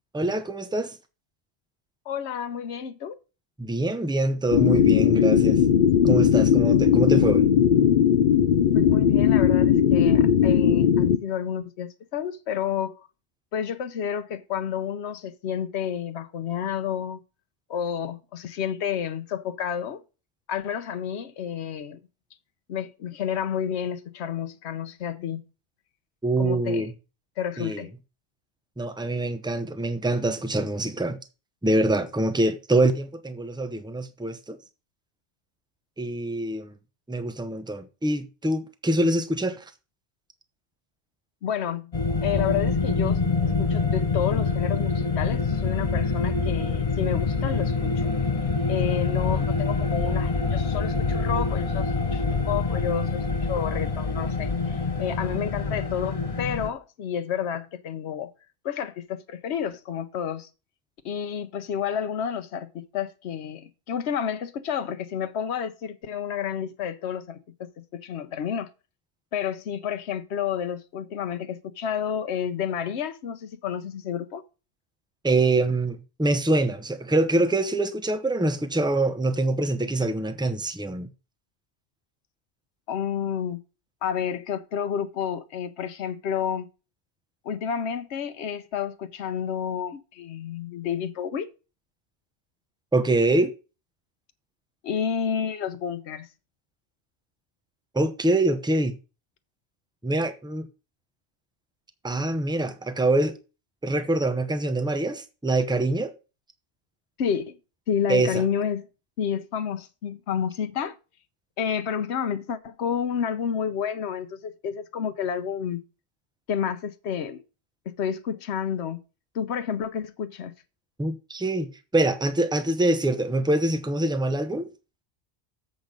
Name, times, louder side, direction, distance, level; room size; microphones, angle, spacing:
voice 1, 0.1-1.0 3.6-5.6 6.0-7.5 26.2-26.9 27.6-27.8 28.8-31.2 31.6-34.6 36.0-36.7 37.1-39.6 75.2-81.1 92.9-93.5 97.9-98.9 100.0-100.7 102.0-103.4 103.8-106.1 108.1-108.3 121.0-124.7, right 2 dB, 5° right, 0.7 m, -25 dB
voice 2, 2.1-3.2 8.7-13.1 13.5-17.2 17.7-20.0 20.5-22.0 22.7-25.4 26.4-26.9 27.4-27.9 41.4-41.9 42.2-48.2 48.7-58.3 58.6-60.5 61.0-68.7 69.3-74.4 82.9-83.6 84.0-86.7 87.4-91.5 94.8-96.3 107.2-107.6 107.9-108.9 109.2-111.0 111.6-115.8 116.5-117.4 117.9-119.0 119.3-120.5, left 8 dB, 85° left, 1.0 m, -30 dB
sound 1, 4.5-11.2, left 8 dB, 60° left, 0.6 m, -18 dB
sound 2, 41.9-56.7, left 4 dB, 35° left, 0.9 m, -26 dB
8.0 x 6.1 x 5.2 m
omnidirectional pair, 1.1 m